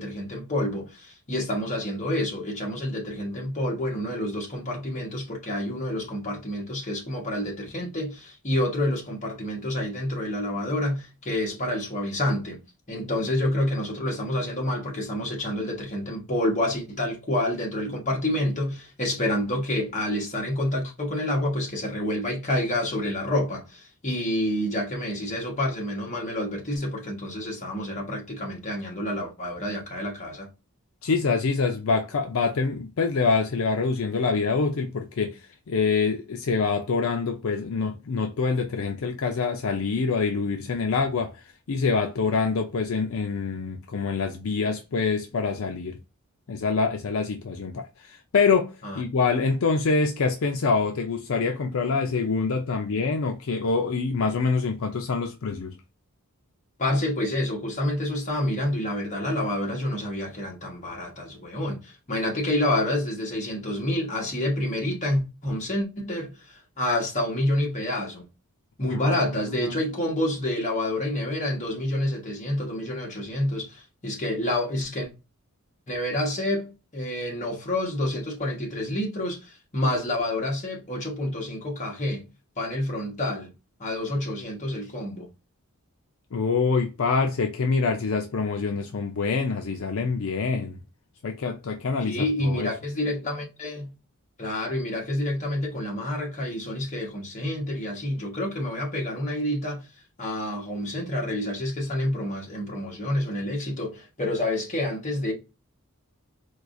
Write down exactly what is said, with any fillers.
detergente en polvo y estamos haciendo eso, echamos el detergente en polvo en uno de los dos compartimentos porque hay uno de los compartimentos que es como para el detergente y otro de los compartimentos ahí dentro de la lavadora que es para el suavizante. Entonces yo creo que nosotros lo estamos haciendo mal porque estamos echando el detergente en polvo así tal cual dentro del compartimento, esperando que al estar en contacto con el agua pues que se revuelva y caiga sobre la ropa. Y ya que me decís eso, parce, menos mal me lo advertiste porque entonces estábamos era prácticamente dañando la lavadora de acá de la casa. Sisas, sisas, va, ca- va tem- pues le va, se le va reduciendo la vida útil porque eh, se va atorando, pues no, no todo el detergente alcanza a salir o a diluirse en el agua y se va atorando pues en, en- como en las vías pues para salir. Esa es la, esa es la situación, para. Pero Ah. igual, entonces, ¿qué has pensado? ¿Te gustaría comprarla de segunda también o qué? O, y más o menos en cuánto están los precios. Parce, pues eso, justamente eso estaba mirando y la verdad las lavadoras yo no sabía que eran tan baratas, weón. Imagínate que hay lavadoras desde seiscientos mil, así de primerita en Home Center, hasta un millón y pedazo. Muy baratas, de hecho hay combos de lavadora y nevera en dos millones setecientos, dos millones ochocientos. Y es que, la, es que nevera C E P, eh, No Frost, doscientos cuarenta y tres litros, más lavadora C E P, ocho punto cinco kilogramos, panel frontal, a dos mil ochocientos el combo. Uy, parce, hay que mirar si esas promociones son buenas, si salen bien. Eso hay que, hay que analizar Sí, y todo mira eso. que es directamente, claro, y mira que es directamente con la marca y Sony es que de Home Center y así. Yo creo que me voy a pegar una idita a Home Center a revisar si es que están en, promas- en promociones o en el éxito. Pero sabes que antes de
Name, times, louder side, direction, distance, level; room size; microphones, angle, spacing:
voice 1, 0.0-12.6 12.9-30.5 48.8-49.0 56.8-68.2 68.8-75.1 75.9-82.3 82.6-83.5 83.8-85.3 92.1-93.9 94.4-99.9 100.2-105.3, left 1 dB, 35° left, 1.2 m, -28 dB
voice 2, 31.0-35.4 35.7-41.3 41.7-46.0 46.5-55.7 68.9-69.2 69.6-69.7 86.3-90.8 91.2-92.7, left 4 dB, 65° left, 0.5 m, -25 dB
4.6 x 2.3 x 2.5 m
head